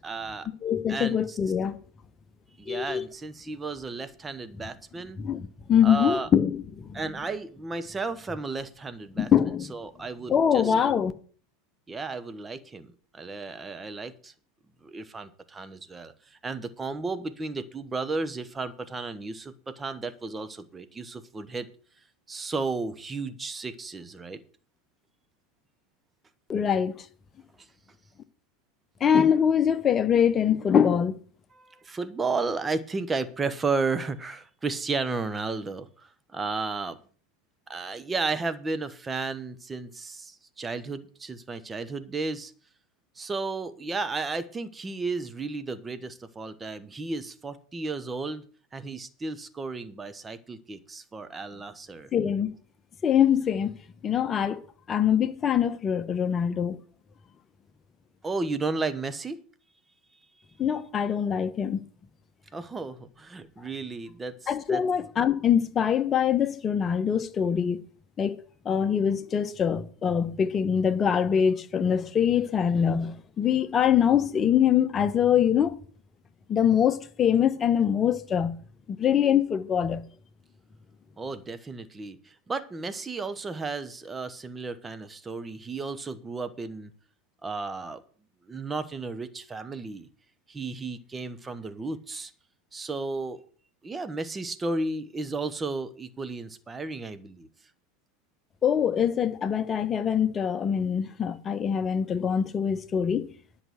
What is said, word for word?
Uh, Such a and good s- player. yeah, and since he was a left-handed batsman, uh, Mm-hmm. and I myself am a left-handed batsman, so I would Oh, just wow. yeah, I would like him. I li- I, I liked Irfan Pathan as well, and the combo between the two brothers, Irfan Pathan and Yusuf Pathan, that was also great. Yusuf would hit so huge sixes, right? Right. And who is your favorite in football? Football, I think I prefer Cristiano Ronaldo. Uh, uh, yeah, I have been a fan since childhood, since my childhood days. So yeah, I, I think he is really the greatest of all time. He is forty years old and he's still scoring bicycle kicks for Al Nasser. Same. Same, same. You know, I I'm a big fan of R- Ronaldo. Oh, you don't like Messi? No, I don't like him. Oh, really? That's Actually, that's I'm, I'm inspired by this Ronaldo story. Like, uh, he was just uh, uh, picking the garbage from the streets, and uh, we are now seeing him as a, you know, the most famous and the most uh, brilliant footballer. Oh, definitely. But Messi also has a similar kind of story. He also grew up in uh not in a rich family. He he came from the roots. So, yeah, Messi's story is also equally inspiring, I believe. Oh, is it? But I haven't. Uh, I mean, I haven't gone through his story.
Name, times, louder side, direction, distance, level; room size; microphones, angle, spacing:
voice 1, 0.0-0.5 0.9-1.4 2.6-5.2 5.8-6.3 6.9-9.3 9.7-10.7 11.9-14.3 14.8-21.7 22.3-24.4 27.6-27.7 31.5-37.0 37.7-42.5 43.1-48.4 48.7-52.1 58.2-59.4 62.5-64.8 81.2-86.9 87.4-88.0 88.5-90.1 90.5-92.3 92.7-93.4 93.8-97.5, right 3 dB, 20° right, 1.2 m, -33 dB
voice 2, 0.6-1.8 2.7-3.0 5.2-7.0 9.2-9.7 10.3-11.1 26.5-26.9 29.0-31.1 52.1-52.5 53.0-53.7 54.0-54.6 54.9-56.8 60.6-61.8 64.5-67.8 68.2-68.4 68.6-75.8 76.5-78.6 78.9-80.0 98.6-103.3, left 8 dB, 30° left, 1.1 m, -24 dB
11.0 x 6.1 x 8.0 m
figure-of-eight pair, 80°, 0 cm